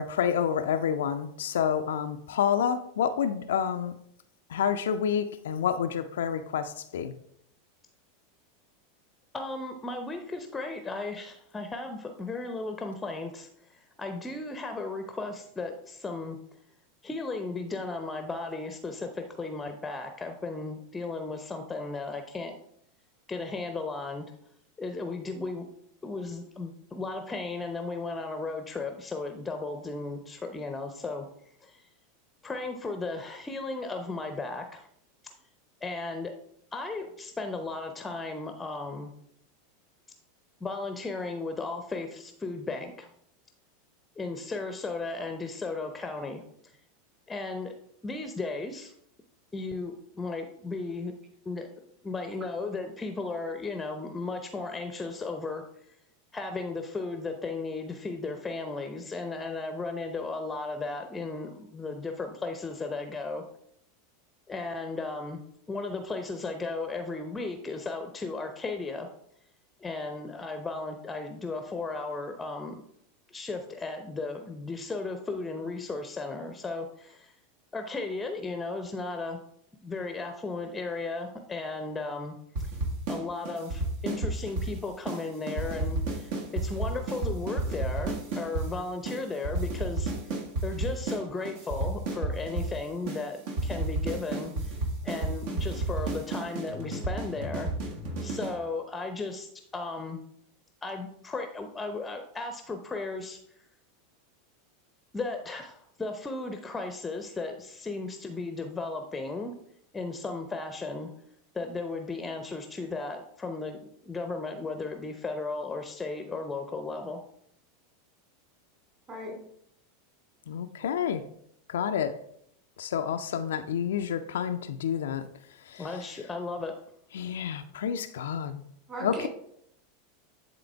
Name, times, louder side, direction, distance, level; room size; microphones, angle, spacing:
voice 1, 0.0-3.9 4.5-7.1 120.5-121.2 121.7-122.2 122.8-125.3 125.7-125.8 127.1-128.6 129.0-129.3, left 8 dB, 65° left, 0.4 m, -29 dB
voice 2, 9.3-16.4 17.0-22.6 23.3-24.3 24.8-25.7 26.0-31.3 31.6-31.8 32.4-34.9 35.8-36.3 36.7-39.1 40.6-43.1 44.2-46.4 47.3-47.7 48.0-48.9 49.5-51.1 51.4-51.7 52.0-56.0 56.3-63.4 64.5-65.4 65.7-69.1 69.8-72.8 73.3-77.3 77.7-79.4 79.8-82.3 82.6-82.7 83.1-94.8 95.0-97.7 98.2-100.2 100.8-103.4 105.1-109.5 109.9-111.1 111.5-117.2 125.8-126.7, left 3 dB, 15° left, 0.7 m, -35 dB
sound 1, 82.5-83.2 83.4-84.7 85.1-85.2 85.5-88.7 89.1-89.2 89.4-91.2 91.4-92.7 93.1-93.2 93.5-98.5, right 2 dB, 55° right, 1.4 m, -31 dB
voice 3, 128.9-129.3, right 2 dB, 30° right, 2.6 m, -37 dB
11.0 x 3.7 x 3.4 m
figure-of-eight pair, 85°, 0 cm